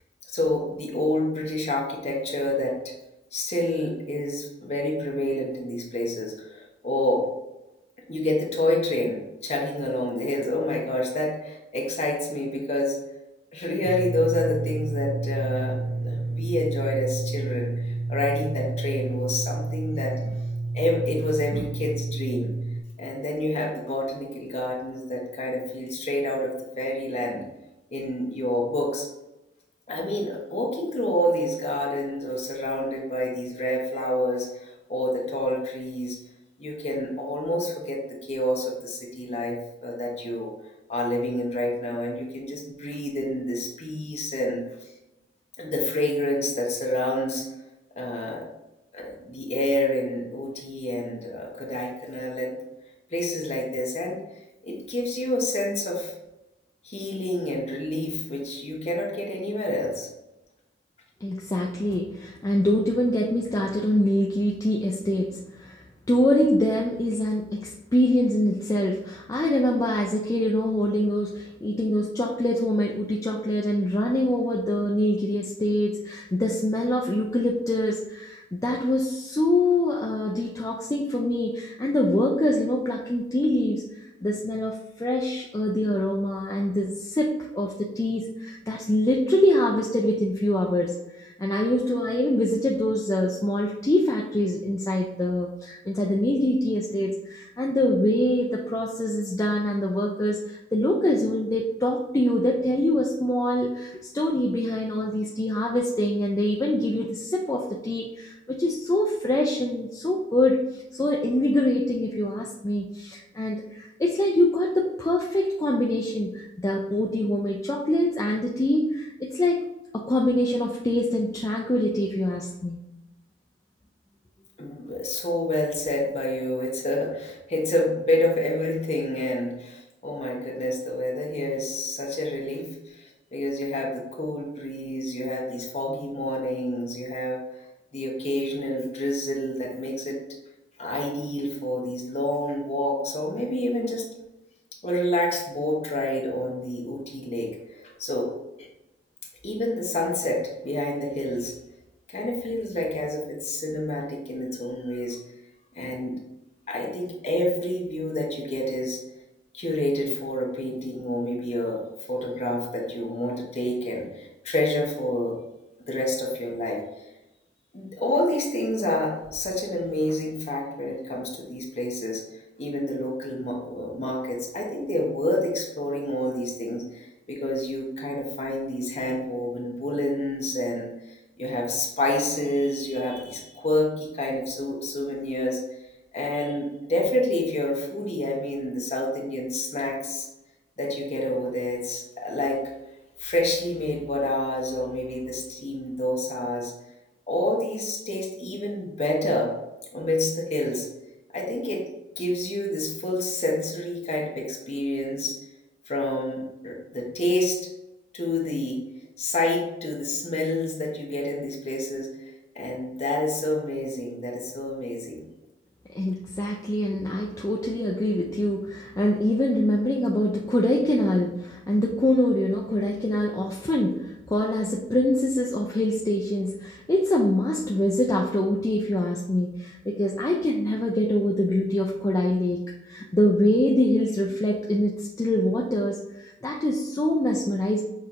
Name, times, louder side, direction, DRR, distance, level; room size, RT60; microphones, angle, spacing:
voice 1, 0.3-2.9 3.3-7.3 8.1-13.0 13.5-20.3 20.7-22.5 23.0-27.4 27.9-29.1 29.9-36.2 36.6-40.5 40.9-44.6 45.6-47.4 48.0-48.5 48.9-52.5 53.1-54.2 54.6-56.1 56.8-60.1 124.6-137.4 137.9-140.2 140.8-144.0 144.8-148.3 148.6-148.7 149.4-151.5 152.1-155.2 155.8-156.2 156.7-159.0 159.5-161.8 162.1-165.4 165.9-166.8 167.7-172.2 172.6-185.6 186.1-190.3 190.8-192.6 193.2-196.7 197.3-199.5 199.9-200.9 201.3-201.8 202.2-205.4 205.9-207.6 208.1-208.8 209.2-212.1 212.5-215.3, left 1 dB, 35° left, -1 dB, 1.0 m, -28 dB
sound 1, 13.8-22.8, right 3 dB, 50° right, 0.6 m, -30 dB
voice 2, 61.2-83.8 84.2-119.6 119.9-122.8 215.9-237.8, left 1 dB, 20° left, -1 dB, 0.3 m, -24 dB
6.3 x 2.8 x 2.5 m, 0.96 s
head